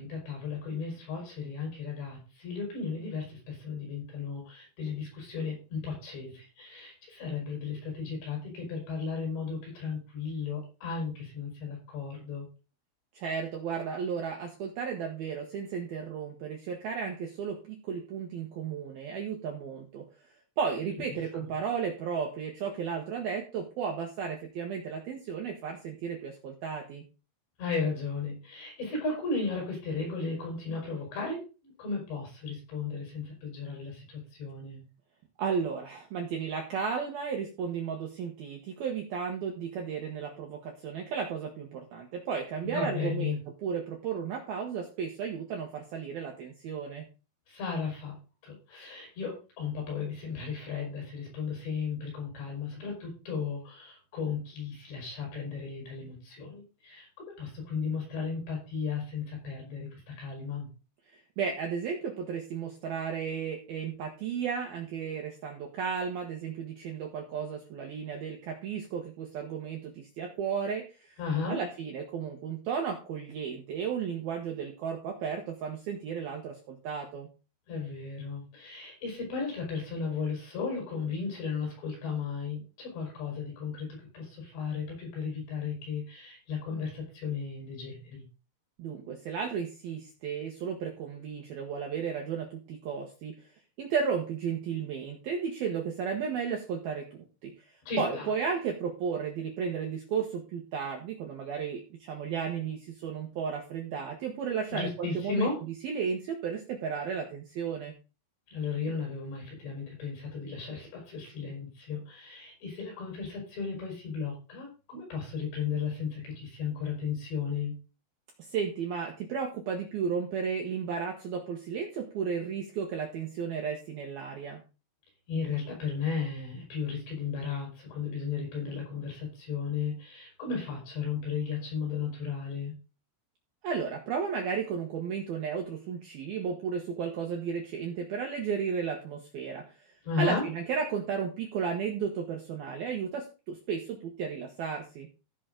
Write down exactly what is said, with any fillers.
A tavola coi miei suoceri, anche i ragazzi, le opinioni diverse spesso diventano delle discussioni un po' accese. Ci sarebbero delle strategie pratiche per parlare in modo più tranquillo, anche se non si è d'accordo? Certo, guarda, allora ascoltare davvero senza interrompere, cercare anche solo piccoli punti in comune aiuta molto. Poi ripetere con Capisco. parole proprie ciò che l'altro ha detto può abbassare effettivamente la tensione e far sentire più ascoltati. Hai ragione. E se qualcuno ignora queste regole e continua a provocare, come posso rispondere senza peggiorare la situazione? Allora, mantieni la calma e rispondi in modo sintetico, evitando di cadere nella provocazione, che è la cosa più importante. Poi Va cambiare bene, argomento oppure proporre una pausa spesso aiuta a non far salire la tensione. sarà fatto. Io ho un po' paura di sembrare fredda se rispondo sempre con calma, soprattutto con chi si lascia prendere dalle emozioni. Come posso quindi mostrare empatia senza perdere questa calma? Beh, ad esempio potresti mostrare empatia anche restando calma, ad esempio dicendo qualcosa sulla linea del capisco che questo argomento ti stia a cuore. Ah-ah. Alla fine, comunque, un tono accogliente e un linguaggio del corpo aperto fanno sentire l'altro ascoltato. È vero. E se poi l'altra persona vuole solo convincere e non ascolta mai, c'è qualcosa di concreto che posso fare proprio per evitare che la conversazione degeneri? Dunque, se l'altro insiste solo per convincere o vuole avere ragione a tutti i costi, interrompi gentilmente dicendo che sarebbe meglio ascoltare tutti. Ci Poi sta. puoi anche proporre di riprendere il discorso più tardi, quando magari diciamo gli animi si sono un po' raffreddati, oppure lasciare qualche momento Giustissimo. di silenzio per stemperare la tensione. Allora io non avevo mai effettivamente pensato di lasciare spazio al silenzio. E se la conversazione poi si blocca, come posso riprenderla senza che ci sia ancora tensione? Senti, ma ti preoccupa di più rompere l'imbarazzo dopo il silenzio oppure il rischio che la tensione resti nell'aria? In realtà per me è più un rischio di imbarazzo quando bisogna riprendere la conversazione. Come faccio a rompere il ghiaccio in modo naturale? Allora, prova magari con un commento neutro sul cibo oppure su qualcosa di recente per alleggerire l'atmosfera. Alla Ah-ah. fine, anche raccontare un piccolo aneddoto personale aiuta st- spesso tutti a rilassarsi.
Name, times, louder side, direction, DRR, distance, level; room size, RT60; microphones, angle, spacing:
voice 1, 0.0-12.5 21.4-21.5 27.6-34.8 42.6-43.4 47.5-48.1 48.4-60.7 71.2-71.6 77.7-88.3 97.9-98.3 104.7-105.6 108.5-117.7 125.3-132.7 140.0-140.4, left 5 dB, 60° left, 0 dB, 6.5 m, -35 dB
voice 2, 13.1-20.1 20.6-27.0 35.4-47.1 61.4-71.1 71.5-77.3 88.8-93.4 93.8-97.5 98.0-107.9 118.5-124.6 133.6-139.6 140.2-145.1, right 6 dB, 65° right, 1 dB, 2.5 m, -34 dB
16.0 x 6.0 x 3.8 m, 0.33 s
omnidirectional pair, 6.0 m